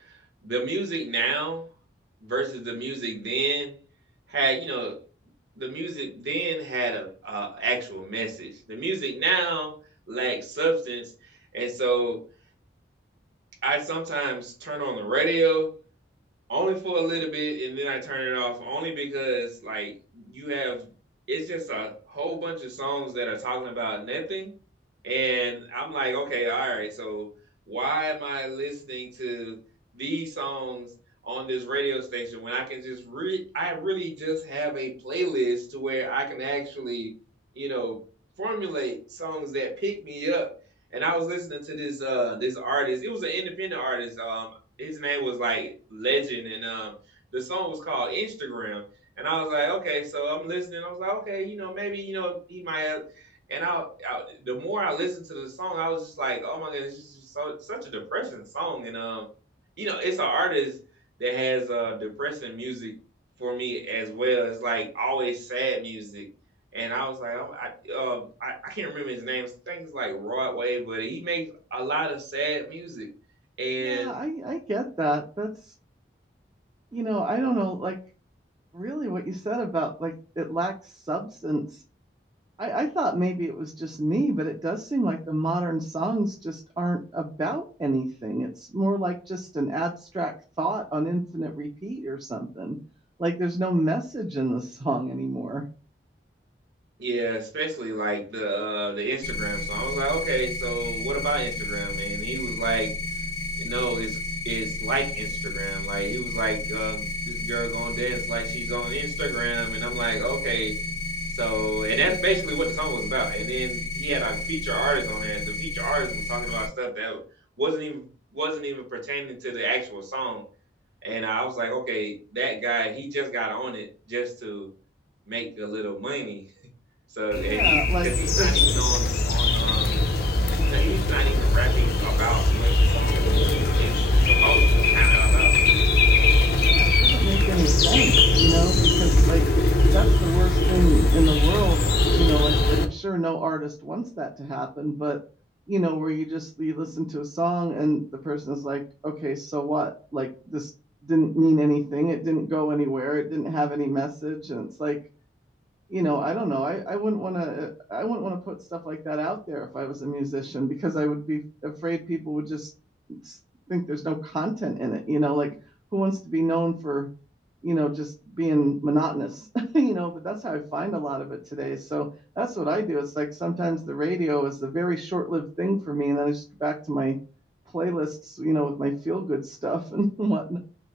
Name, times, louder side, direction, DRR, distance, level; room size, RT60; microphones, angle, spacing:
voice 1, 0.4-1.7 2.2-3.7 4.3-4.9 5.6-9.7 10.1-11.1 11.5-12.2 13.6-15.7 16.5-20.9 21.3-24.5 25.0-27.3 27.7-29.6 29.9-30.9 31.2-37.1 37.6-38.0 38.4-40.5 40.9-44.5 44.8-46.9 47.3-48.8 49.2-53.0 53.5-59.3 59.8-60.8 61.2-62.9 63.4-66.2 66.7-73.1 73.6-74.1 97.0-102.9 103.6-104.2 104.4-110.8 111.3-117.2 117.6-118.1 118.3-120.4 121.0-124.7 125.3-126.4 127.1-130.0 130.5-133.3 133.8-135.5, right 2 dB, 75° right, 1 dB, 1.1 m, -29 dB
voice 2, 73.8-75.7 76.9-78.0 78.7-81.8 82.6-90.3 90.6-92.8 93.2-95.6 127.4-128.1 128.4-128.6 136.6-139.4 139.9-145.2 145.7-150.7 151.0-155.0 155.9-162.7 163.1-163.4 163.7-165.5 165.9-167.1 167.6-172.1 172.4-177.2 177.7-180.6, right 1 dB, 25° right, 2 dB, 0.4 m, -27 dB
sound 1, 99.2-116.7, left 2 dB, 80° left, 1.0 m, -31 dB
sound 2, 127.3-142.9, left 2 dB, 55° left, 0.5 m, -20 dB
5.8 x 2.1 x 2.9 m, 0.36 s
head